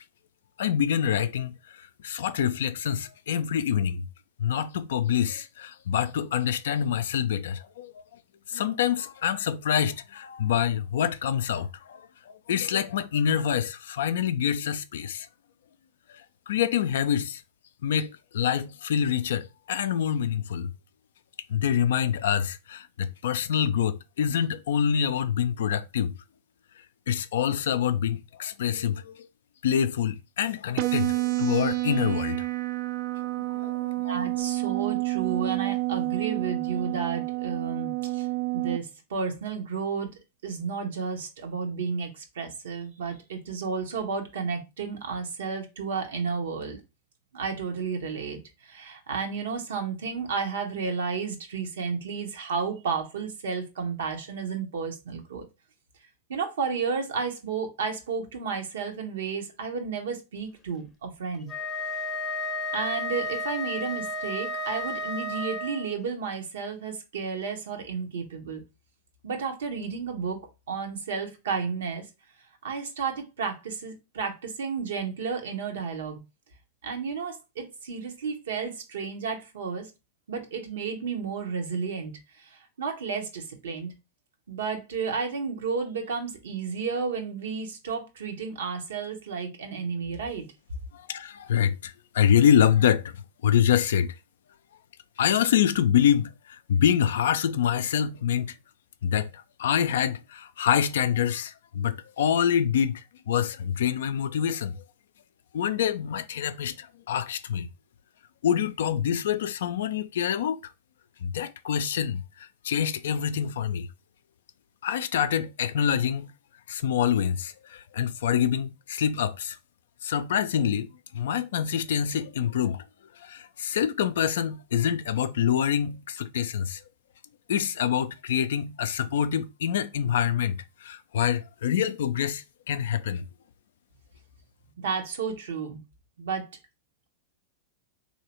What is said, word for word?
I began writing short reflections every evening, not to publish, but to understand myself better. Sometimes I'm surprised by what comes out. It's like my inner voice finally gets a space. Creative habits make life feel richer and more meaningful. They remind us that personal growth isn't only about being productive, it's also about being expressive, playful, and connected to our inner world. That's so true, and I agree with you that um, this personal growth is not just about being expressive, but it is also about connecting ourselves to our inner world. I totally relate. And you know, something I have realized recently is how powerful self compassion is in personal growth. You know, for years I spoke I spoke to myself in ways I would never speak to a friend. And uh, if I made a mistake, I would immediately label myself as careless or incapable. But after reading a book on self kindness, I started practices, practicing gentler inner dialogue. And you know, it seriously felt strange at first, but it made me more resilient, not less disciplined. But uh, I think growth becomes easier when we stop treating ourselves like an enemy, right? Right. I really love that, what you just said. I also used to believe being harsh with myself meant that I had high standards, but all it did was drain my motivation. One day, my therapist asked me, would you talk this way to someone you care about? That question changed everything for me. I started acknowledging small wins and forgiving slip ups. Surprisingly, my consistency improved. Self compassion isn't about lowering expectations, it's about creating a supportive inner environment where real progress can happen. That's so true. But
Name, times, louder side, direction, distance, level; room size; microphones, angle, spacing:
voice 1, 0.6-4.1 4.4-8.0 8.5-15.3 16.1-17.4 17.8-20.7 21.5-26.2 27.1-29.3 29.6-32.5 33.4-34.2 90.9-93.2 93.4-94.2 95.2-98.6 99.0-104.8 105.5-107.7 108.4-110.6 111.2-113.9 114.8-116.3 116.7-119.6 120.0-122.8 123.2-126.8 127.5-133.3, left 9 dB, 70° left, 0.3 m, -26 dB
sound 1, 30.8-38.8, right 21 dB, 55° right, 0.3 m, -29 dB
voice 2, 34.1-38.3 38.5-46.8 47.3-55.5 56.3-61.5 62.7-68.6 69.2-70.4 70.7-72.1 72.6-76.2 76.8-79.9 80.3-83.9 84.5-90.5 134.8-135.8 136.2-136.5, right 5 dB, 75° right, 0.8 m, -32 dB
Wind instrument woodwind instrument, 61.4-66.1, left 2 dB, 20° left, 0.6 m, -32 dB
3.3 x 2.7 x 2.9 m
hypercardioid pair, 100°, 0 cm